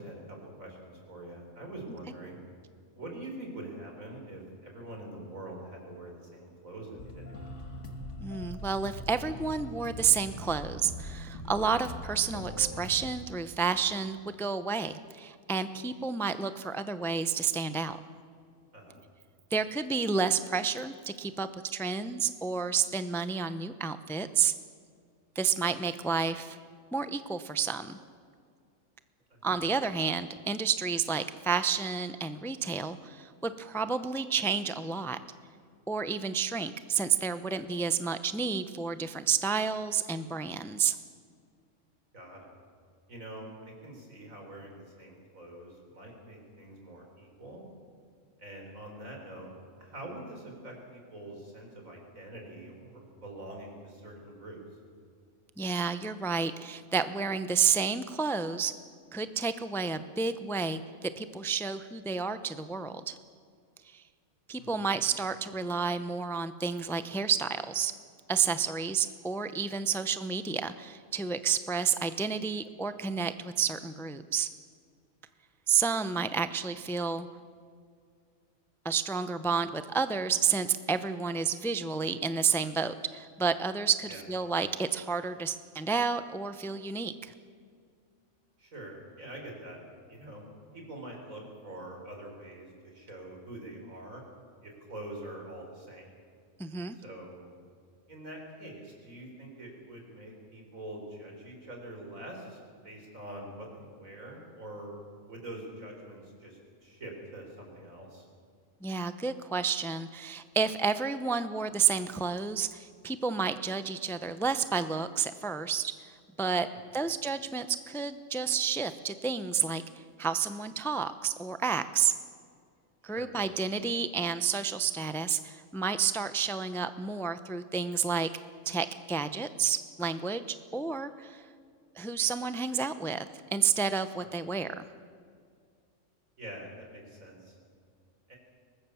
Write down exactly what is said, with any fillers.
I had a couple of questions for you. I was Okay. wondering, what do you think would happen if everyone in the world had to wear the same clothes every day? Mm, well, if everyone wore the same clothes, a lot of personal expression through fashion would go away, and people might look for other ways to stand out. Uh, There could be less pressure to keep up with trends or spend money on new outfits. This might make life more equal for some. On the other hand, industries like fashion and retail would probably change a lot or even shrink since there wouldn't be as much need for different styles and brands. got it. You know, I can see how wearing the same clothes might make things more equal. And on that note, how would this affect people's sense of identity or belonging to certain groups? Yeah, you're right that wearing the same clothes could take away a big way that people show who they are to the world. People Hmm. might start to rely more on things like hairstyles, accessories, or even social media to express identity or connect with certain groups. Some might actually feel a stronger bond with others since everyone is visually in the same boat, but others could Yeah, feel like it's harder to stand out or feel unique. sure. Yeah, I get that. You know, people might look for other ways to show who they are if clothes are all the same. hmm So, in that case, do you think it would make people judge each other less based on what they wear, or would those judgments just shift to something else? Yeah, good question. If everyone wore the same clothes, people might judge each other less by looks at first, but Hmm. those judgments could just shift to things like how someone talks or acts. Group Okay. identity and social status might start showing up more through things like tech gadgets, language, or who someone hangs out with instead of what they wear. Yeah, that makes sense.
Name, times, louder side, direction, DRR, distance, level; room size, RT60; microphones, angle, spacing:
voice 1, 0.0-2.4 2.9-7.3 18.7-19.0 29.3-29.8 42.1-42.5 43.1-47.6 48.4-49.5 49.8-54.6 64.6-65.0 84.1-84.2 88.6-89.8 90.1-90.4 90.7-94.2 94.6-96.2 96.9-97.4 98.1-104.9 105.3-108.3 123.0-123.3 136.4-137.6 138.3-138.4, right 1 dB, 85° right, 1 dB, 5.1 m, -45 dB
sound 1, 7.0-13.1, equal, 60° left, 2.3 m, -41 dB
voice 2, 8.2-18.0 19.5-24.5 25.3-26.6 26.9-28.0 29.4-35.2 35.9-40.9 55.6-58.7 59.1-63.2 63.8-64.0 64.5-67.9 68.3-74.5 75.7-77.3 78.8-87.3 96.6-97.0 108.8-116.7 116.9-122.1 123.0-128.3 128.6-131.5 132.0-134.9, right 6 dB, 5° left, 11 dB, 0.5 m, -30 dB
23.0 x 20.0 x 7.1 m, 2.2 s
omnidirectional pair, 1.4 m